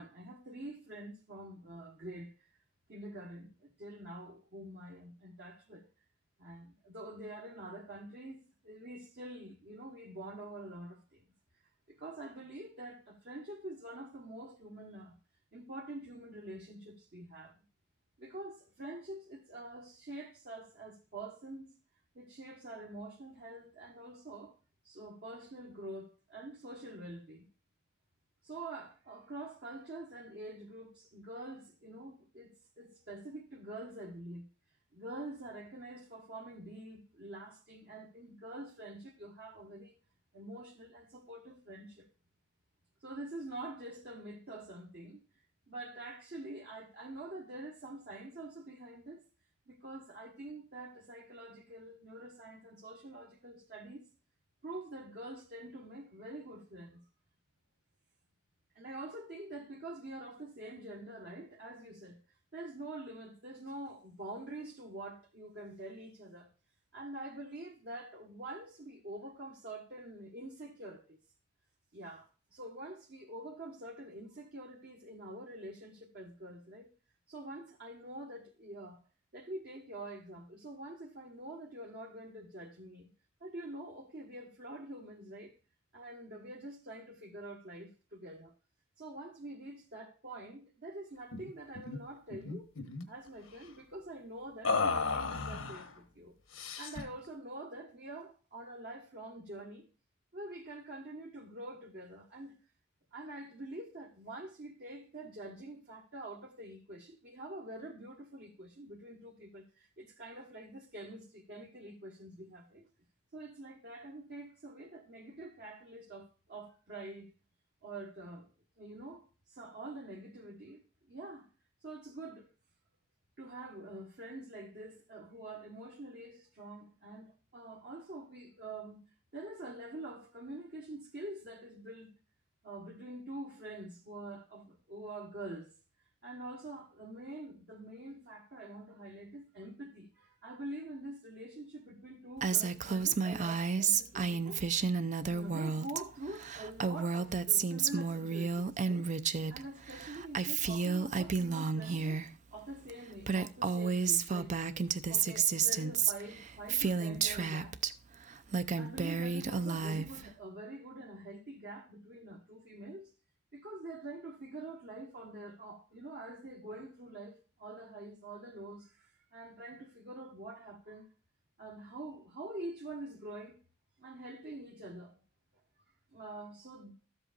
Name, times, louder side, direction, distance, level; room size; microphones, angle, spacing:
voice 1, 0.0-2.6 2.9-5.8 6.4-11.2 11.5-15.2 15.5-17.6 18.2-21.7 22.1-24.6 24.8-27.5 28.4-40.0 40.3-42.1 43.0-49.2 49.7-54.0 54.6-57.0 58.7-62.2 62.5-66.5 66.9-71.2 71.9-76.9 77.3-79.0 79.3-83.1 83.4-85.6 85.9-88.5 89.0-92.7 93.1-96.4 96.8-99.9 100.3-102.6 103.1-112.9 113.3-117.3 117.8-118.5 118.8-120.8 121.1-121.5 121.8-122.5 123.4-129.0 129.3-132.1 132.6-135.7 136.2-144.7 145.3-149.1 149.5-152.3 152.5-154.5 155.1-157.7 158.8-163.1 163.5-171.1 171.6-173.6 174.0-175.2 176.1-176.9, right 1 dB, 55° right, 1.3 m, -46 dB
sound 1, 91.3-91.5 91.8-92.0 92.3-93.1 94.6-95.9 96.5-97.1, left 4 dB, 90° left, 1.3 m, -34 dB
Female speech woman speaking, 142.4-146.0 146.3-149.6 149.9-152.3 152.9-153.0 153.2-157.9 158.3-160.3, right 6 dB, 35° right, 0.5 m, -31 dB
13.5 x 7.9 x 2.5 m
head